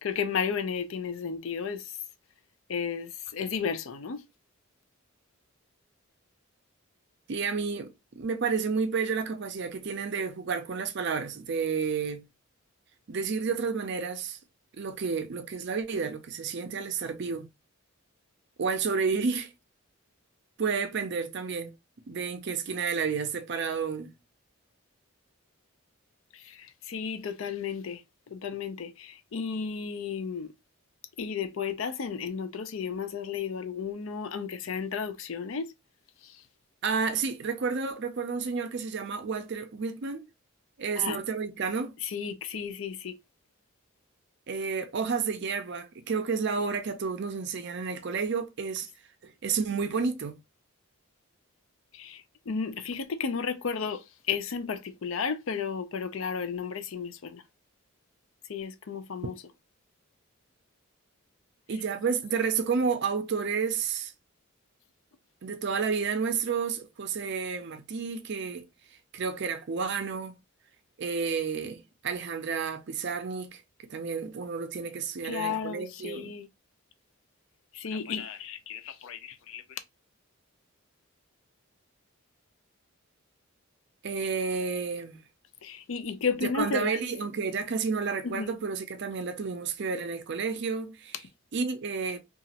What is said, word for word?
creo que Mario Benedetti en ese sentido es, es, es diverso, ¿no? Y a mí me parece muy bello la capacidad que tienen de jugar con las palabras, de decir de otras maneras lo que, lo que es la vida, lo que se siente al estar vivo o al sobrevivir. Puede depender también de en qué esquina de la vida esté parado uno. Sí, totalmente, totalmente. Y, y de poetas en, en otros idiomas, ¿has leído alguno, aunque sea en traducciones? Ah, sí, recuerdo, recuerdo un señor que se llama Walter Whitman, es Ah, norteamericano. sí, sí, sí, sí. eh, Hojas de hierba, creo que es la obra que a todos nos enseñan en el colegio, es, es muy bonito. Mm, Fíjate que no recuerdo ese en particular, pero, pero claro, el nombre sí me suena. Sí, es como famoso. Y ya pues de resto como autores de toda la vida nuestros, José Martí, que creo que era cubano, eh, Alejandra Pizarnik, que también uno lo tiene que estudiar en el Claro, colegio. sí. Una Sí, y buena, si quieres está por ahí disponible, pues. Eh, ¿Y, y qué opinas Yolanda de... Belli, aunque ella casi no la Ujú. recuerdo, pero sé que también la tuvimos que ver en el colegio. Y eh,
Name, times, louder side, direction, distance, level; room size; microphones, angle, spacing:
voice 1, 0.0-1.8 2.7-4.2 26.9-28.0 28.3-30.5 31.2-35.7 41.0-41.2 42.1-43.2 52.0-52.2 52.5-54.0 54.3-57.4 58.5-59.3 75.2-76.5 77.8-79.6 85.6-87.0 88.2-88.5, left 6 dB, 65° left, 0.4 m, -33 dB
voice 2, 7.3-12.2 13.1-14.4 14.8-17.5 18.6-19.5 20.6-21.7 22.1-24.1 36.8-40.2 40.8-42.0 44.5-48.9 49.2-50.4 61.7-64.1 65.4-68.7 69.1-70.3 71.0-73.6 73.9-76.3 84.0-85.2 86.4-92.2, right 5 dB, 55° right, 0.5 m, -31 dB
2.9 x 2.4 x 2.8 m
head